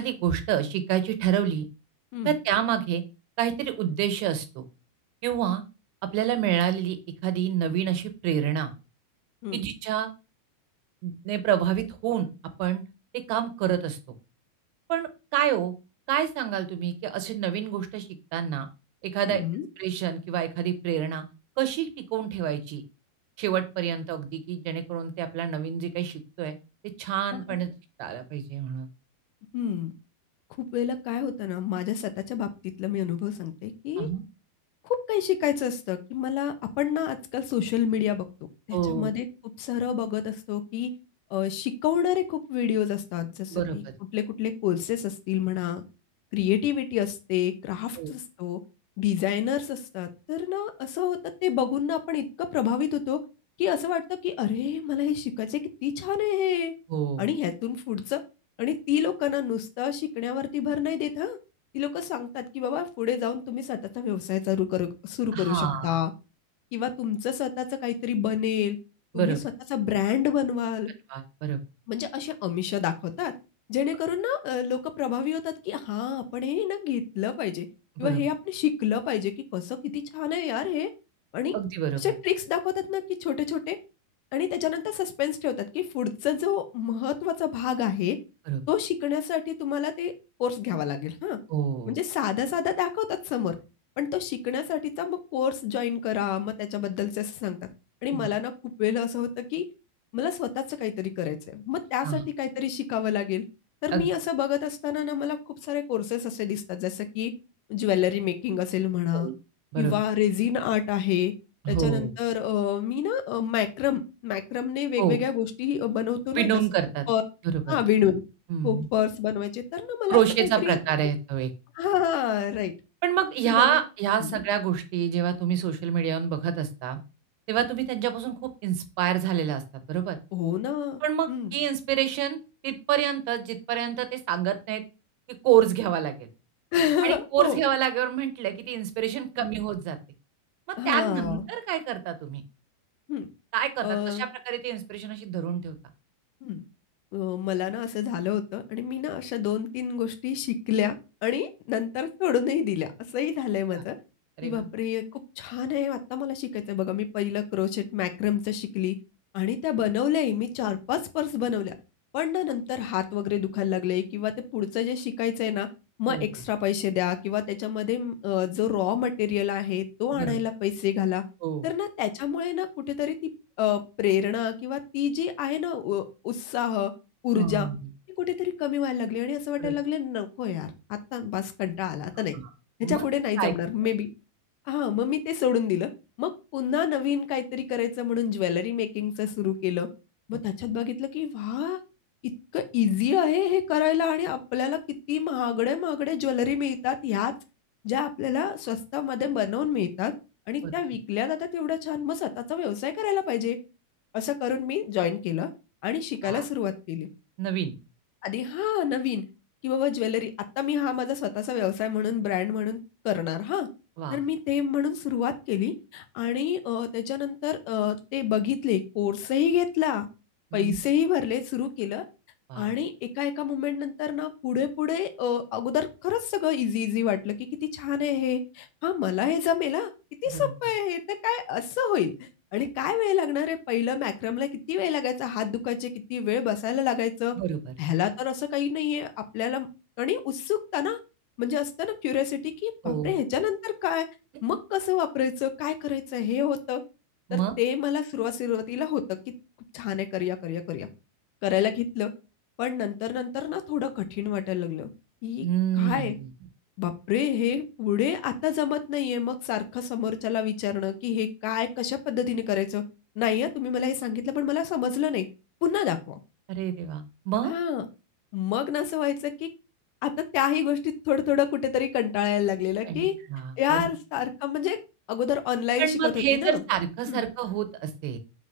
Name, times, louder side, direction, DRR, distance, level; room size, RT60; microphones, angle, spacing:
voice 1, 0.0-1.7 2.2-3.0 3.4-4.6 5.2-5.6 6.1-7.0 7.2-8.7 9.5-10.1 11.0-12.3 12.6-12.8 13.1-14.0 14.9-15.7 16.1-18.7 19.0-19.4 19.8-21.2 21.6-22.8 23.4-26.5 27.0-27.7 28.0-28.9 34.0-34.2 38.7-39.1 43.5-43.9 48.0-48.1 56.9-57.3 65.3-66.0 69.1-69.4 71.1-71.6 78.0-78.2 81.5-82.0 88.5-88.6 91.5-92.0 98.1-98.3 102.0-102.2 103.9-104.1 109.1-109.3 109.7-109.9 111.7-112.1 115.0-115.2 116.4-117.1 117.4-117.8 118.5-118.9 120.1-121.5 123.0-127.0 127.5-128.4 128.6-129.6 129.9-130.2 131.0-134.8 135.4-136.3 137.0-140.0 140.7-142.4 143.5-145.8 153.7-153.8 154.4-154.7 166.1-166.3 170.1-170.4 171.4-171.7 177.4-177.8 179.6-179.7 182.8-183.1 183.4-183.5 200.6-200.7 206.2-206.4 207.4-207.8 214.0-214.2 220.5-220.8 222.5-222.7 230.3-230.5 237.4-237.7 242.8-243.1 247.3-247.5 255.4-256.3 266.5-267.5 272.9-273.9 275.8-278.2, right 10 dB, 90° right, 9 dB, 2.9 m, -27 dB
voice 2, 19.3-19.7 27.3-27.4 29.5-29.9 30.6-34.1 34.9-38.3 38.7-39.3 39.6-40.9 41.3-43.8 44.1-45.8 46.3-48.6 49.0-53.2 53.6-56.8 57.2-58.2 58.6-61.4 61.7-66.1 66.7-68.8 69.1-69.4 69.7-70.9 71.9-73.3 73.7-77.7 78.0-80.9 81.3-81.6 82.0-83.8 84.3-88.2 88.7-90.1 90.4-91.4 91.9-93.6 94.0-97.6 98.0-98.5 98.8-99.7 100.1-103.4 103.8-107.3 107.7-109.3 109.8-111.3 111.7-116.6 117.1-117.2 117.7-118.2 118.6-120.8 121.8-122.7 123.5-123.8 124.2-124.4 130.3-131.0 131.3-131.6 136.7-137.6 140.8-141.4 143.1-143.3 143.8-144.3 146.4-146.6 147.1-151.0 151.2-154.0 154.4-159.0 159.3-161.7 162.1-165.7 166.0-171.2 171.6-173.3 173.6-176.9 177.2-177.7 178.2-182.4 182.8-184.1 184.7-185.9 186.2-189.9 190.3-191.8 192.2-197.3 197.8-200.1 200.5-203.6 204.1-205.5 205.8-207.1 208.2-209.2 209.6-212.8 213.1-213.7 214.1-220.1 220.5-222.1 222.6-227.4 227.6-229.9 230.2-237.4 237.8-239.7 240.0-241.0 241.4-244.1 244.4-246.8 247.3-249.2 249.7-250.9 251.4-252.1 252.6-254.9 255.2-255.5 255.8-256.2 256.8-262.8 263.2-265.3 265.6-266.1 267.5-267.9 268.3-269.5 270.0-273.2 273.6-274.8 275.1-276.6 277.1-277.2, left 10 dB, 80° left, 9 dB, 1.9 m, -28 dB
6.6 x 3.3 x 5.2 m, 0.30 s
omnidirectional pair, 4.6 m